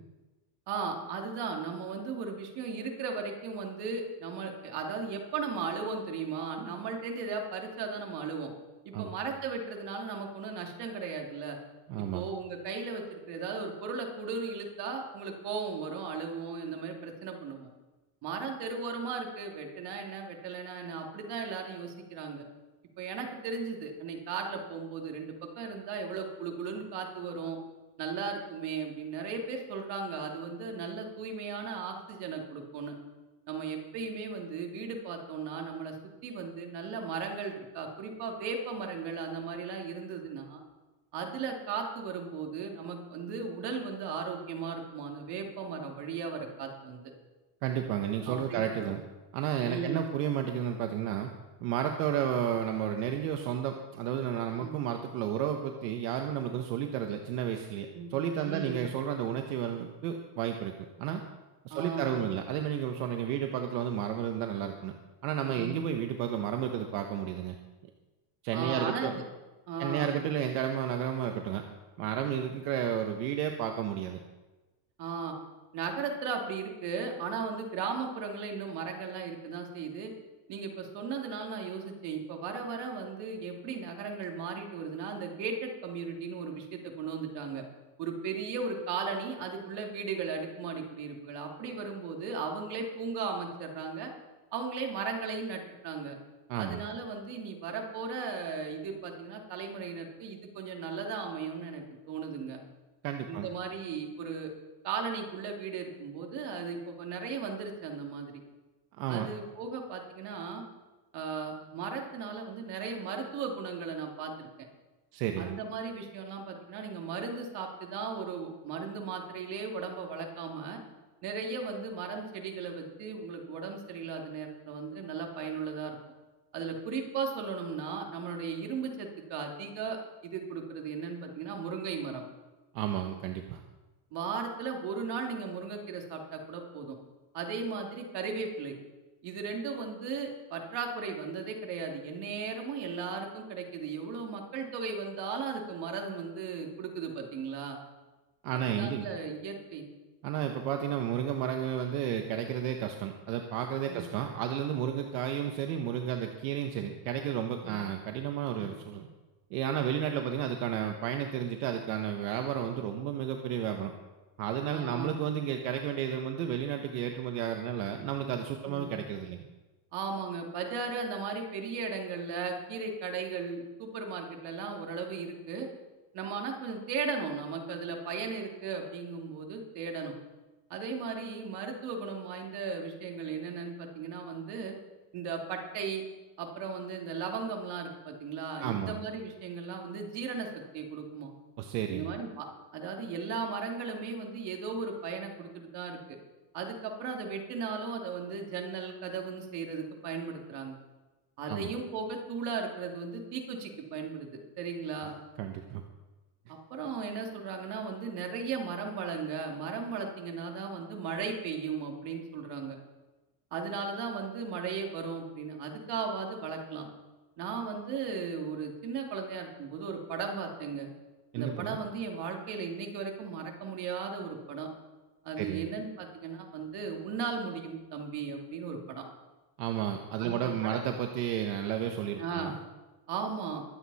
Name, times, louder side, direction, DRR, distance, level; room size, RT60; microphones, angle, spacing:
voice 1, 0.7-8.5 8.8-11.6 12.1-17.7 18.2-22.4 23.0-27.6 28.0-32.9 33.5-35.9 36.2-40.6 41.1-47.0 48.3-48.9 49.7-50.0 54.6-54.7 57.9-58.1 58.4-58.8 61.7-62.2 65.5-65.8 68.5-69.2 69.7-70.1 75.0-75.3 75.7-80.1 80.5-87.6 88.0-94.1 94.5-96.2 96.6-102.6 103.3-104.5 104.8-108.4 109.1-110.6 111.1-114.5 115.4-120.8 121.2-126.0 126.5-132.2 134.1-137.0 137.3-138.8 139.2-147.8 148.5-149.9 153.9-154.1 157.6-157.8 158.6-158.7 164.7-165.2 168.6-168.9 169.9-175.7 176.1-180.1 180.7-184.7 185.1-186.0 186.4-191.3 191.9-192.5 192.7-196.0 196.5-200.8 201.4-204.3 204.6-205.1 206.7-212.8 213.5-216.8 217.4-220.9 221.3-224.7 225.2-229.0 230.2-230.8 232.2-232.5 233.1-233.6, right 5 dB, 50° right, 2 dB, 2.7 m, -36 dB
voice 2, 11.9-12.3 47.6-49.0 49.3-51.3 51.6-60.7 61.0-61.2 61.6-64.9 65.2-67.6 68.4-69.1 69.8-71.6 72.0-74.2 96.5-96.8 103.0-103.5 109.0-109.3 115.1-115.6 132.7-133.6 148.4-149.1 150.2-159.1 159.5-163.9 164.4-169.5 188.6-189.0 191.6-192.1 201.5-201.7 205.4-205.8 221.3-221.8 225.4-225.7 229.6-232.6, right 10 dB, 75° right, 5 dB, 1.3 m, -32 dB
23.0 x 8.3 x 4.2 m, 1.2 s
cardioid pair, 140°, 49 cm